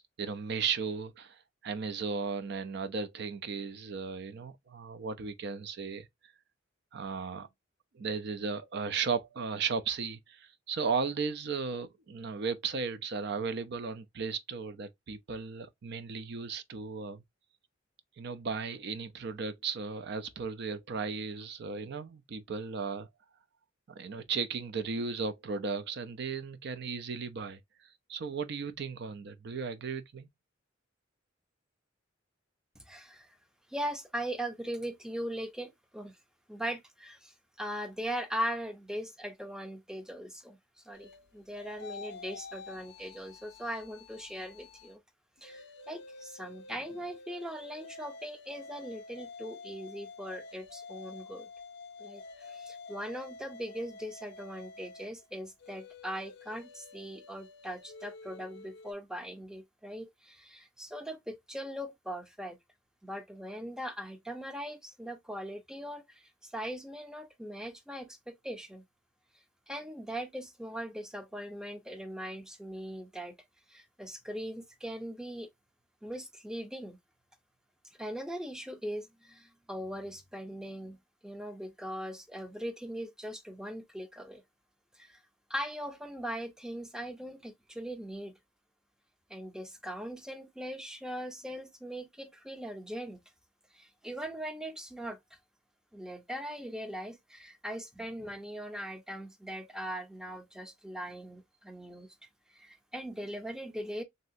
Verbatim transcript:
you know, Meesho, Amazon, and other thing is, uh, you know, uh, what we can say, uh, there is a, a shop uh, Shopsy. So all these uh, you know, websites are available on Play Store that people mainly use to uh, you know, buy any products uh, as per their price. Uh, you know, people uh, you know, checking the reviews of products and then can easily buy. So what do you think on that? Do you agree with me? Yes, I agree with you. Like it, but uh, there are disadvantage also. Sorry, there are many disadvantage also. So I want to share with you. Like sometimes I feel online shopping is a little too easy for its own good. Like one of the biggest disadvantages is that I can't see or touch the product before buying it, right? So the picture look perfect, but when the item arrives, the quality or size may not match my expectation. And that small disappointment reminds me that screens can be misleading. Another issue is overspending, you know, because everything is just one click away. I often buy things I don't actually need, and discounts and flash uh, sales make it feel urgent, even when it's not. Later, I realize I spend money on items that are now just lying unused, and delivery delays.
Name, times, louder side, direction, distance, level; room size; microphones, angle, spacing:
voice 1, 0.2-6.1 6.9-7.5 7.9-17.2 18.2-23.1 23.9-30.3, right 5 dB, 60° right, 0.5 m, -35 dB
voice 2, 32.8-33.4 33.7-36.2 36.5-40.6 40.9-45.0 45.4-51.5 52.0-62.6 63.0-68.8 69.7-73.4 73.7-75.5 76.0-77.0 77.8-81.0 81.2-84.4 84.9-85.2 85.5-88.3 89.3-93.2 93.7-95.4 95.9-102.1 102.5-104.0, equal, 5° right, 0.5 m, -40 dB
sound 1, 40.9-45.0 45.4-58.9, left 4 dB, 55° left, 0.5 m, -49 dB
3.2 x 2.7 x 2.5 m
head